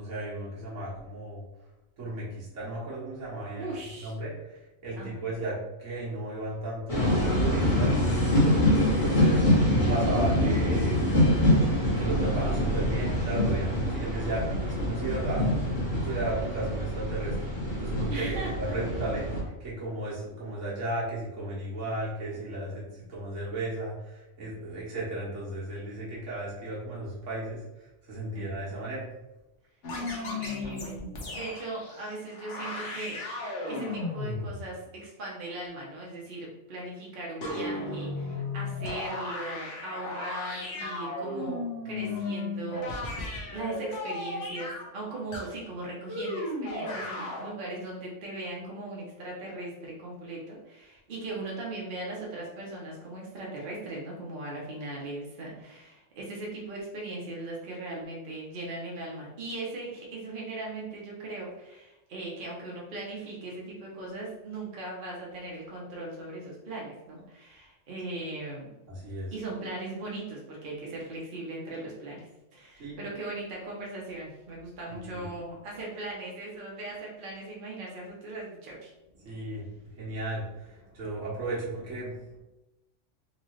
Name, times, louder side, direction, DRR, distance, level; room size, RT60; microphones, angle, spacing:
voice 1, 0.0-1.4 2.0-3.7 4.0-8.0 8.9-11.6 12.0-15.7 15.9-17.5 17.8-29.1 68.9-69.3 72.8-73.0 75.0-75.2 79.2-82.4, right 2 dB, 75° right, -6 dB, 1.7 m, -35 dB
voice 2, 3.6-4.1 5.0-5.2 18.1-18.5 28.3-28.7 29.9-68.7 69.3-78.9, right 2 dB, 45° right, -4 dB, 1.0 m, -39 dB
sound 1, 6.9-19.4, left 1 dB, 40° left, 1.5 m, -25 dB
sound 2, 29.8-32.0 32.3-34.7 37.4-44.9 45.3-45.5 46.1-47.5, left 2 dB, 70° left, 1.2 m, -35 dB
4.0 x 2.9 x 3.1 m, 0.98 s
omnidirectional pair, 1.3 m